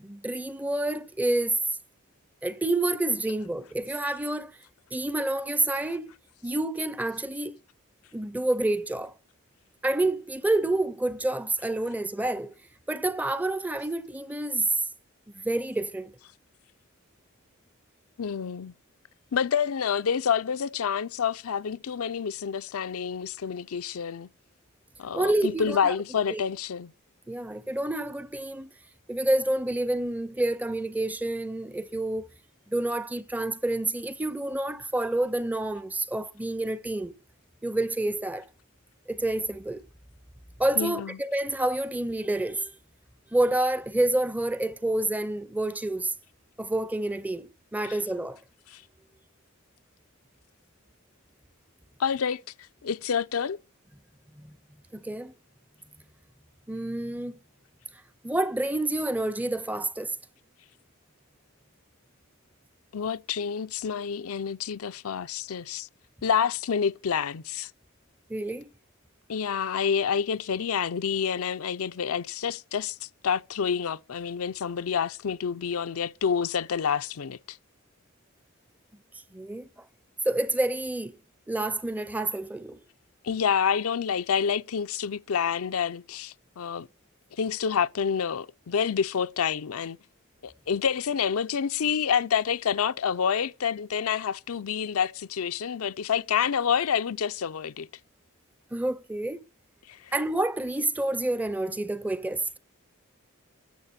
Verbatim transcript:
Dream work is uh, teamwork is dream work. If you have your team along your side, you can actually do a great job. I mean, people do good jobs alone as well, but the power of having a team is very different. Hmm. But then uh, there is always a chance of having too many misunderstanding, miscommunication, uh, Only if you people don't have vying a for good team. attention. Yeah, if you don't have a good team, if you guys don't believe in clear communication, if you do not keep transparency, if you do not follow the norms of being in a team, you will face that. It's very simple. Also, it Yeah. depends how your team leader is. What are his or her ethos and virtues of working in a team matters a lot. All right, it's your turn. Okay. Hmm. What drains your energy the fastest? What drains my energy the fastest? Last minute plans. Really? Yeah, I I get very angry and I'm I get very I just just start throwing up. I mean, when somebody asks me to be on their toes at the last minute. Okay. So it's very last minute hassle for you. Yeah, I don't like I like things to be planned and uh, things to happen uh, well before time. And if there is an emergency and that I cannot avoid, then then I have to be in that situation. But if I can avoid, I would just avoid it. Okay. And what restores your energy the quickest?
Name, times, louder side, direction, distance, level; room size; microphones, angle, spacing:
voice 1, 0.0-1.6 2.4-4.5 4.9-6.1 6.4-7.6 8.1-9.1 9.8-12.5 12.9-14.9 15.3-16.2 25.1-26.0 26.3-26.4 27.3-28.7 29.1-32.3 32.7-37.1 37.6-38.5 39.1-39.8 40.6-42.7 43.3-46.1 46.6-48.4 54.4-54.6 54.9-55.3 56.7-57.4 58.2-60.2 68.3-68.7 79.3-79.7 80.3-81.2 81.5-82.8 98.7-99.4 100.1-102.5, right 2 dB, 5° right, 0.5 m, -28 dB
voice 2, 18.2-18.7 19.3-24.3 25.0-26.9 40.8-41.2 48.7-48.8 52.0-52.4 52.8-53.6 62.9-65.9 66.2-67.7 69.3-77.6 83.2-86.9 87.4-90.0 90.4-97.9 99.9-100.1, left 7 dB, 85° left, 0.5 m, -28 dB
13.5 x 7.3 x 4.2 m
head